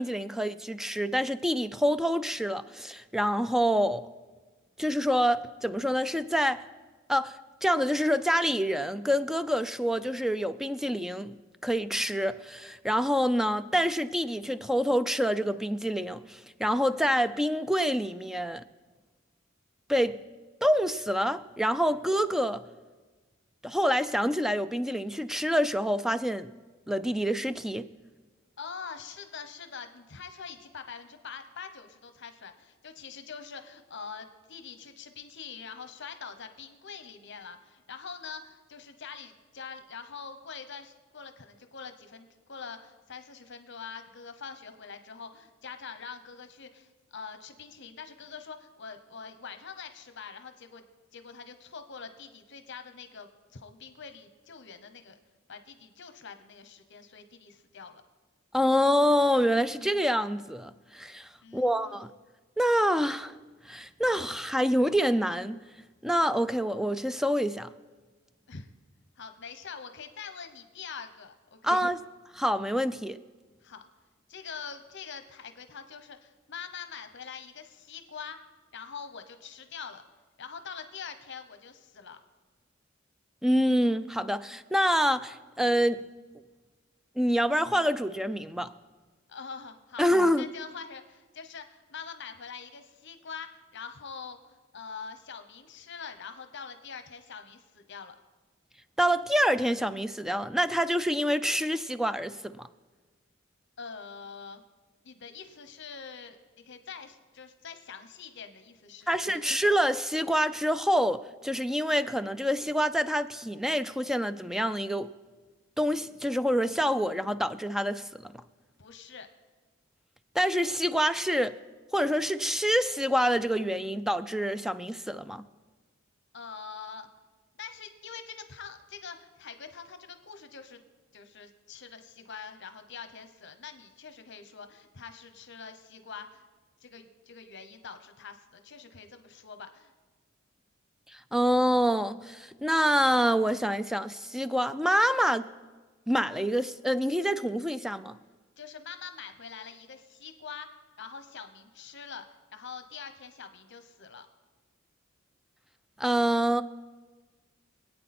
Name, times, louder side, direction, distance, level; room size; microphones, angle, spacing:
voice 1, 0.0-4.1 4.8-6.6 7.1-11.3 11.6-18.6 19.9-20.2 20.6-22.6 23.6-26.5 26.9-27.9 58.5-62.1 62.6-63.3 63.7-65.6 66.0-67.7 71.6-72.0 72.3-73.2 83.4-86.0 87.2-88.7 90.0-90.5 99.0-102.7 109.1-115.1 115.8-118.1 120.3-121.5 121.9-125.4 141.1-145.4 146.1-148.2 156.0-156.6, equal, ahead, 0.4 m, -27 dB
voice 2, 28.6-50.9 51.1-55.2 55.5-58.0 61.4-62.1 68.5-68.7 69.2-71.8 73.6-73.9 74.3-78.4 78.7-80.0 80.4-82.2 89.3-90.1 90.4-98.2 103.8-104.6 105.0-106.4 106.6-109.6 118.8-119.3 126.3-127.1 127.6-130.8 131.1-136.5 136.8-139.9 148.6-150.7 151.0-152.2 152.5-154.3, left 6 dB, 60° left, 1.0 m, -44 dB
25.5 x 9.0 x 4.3 m
head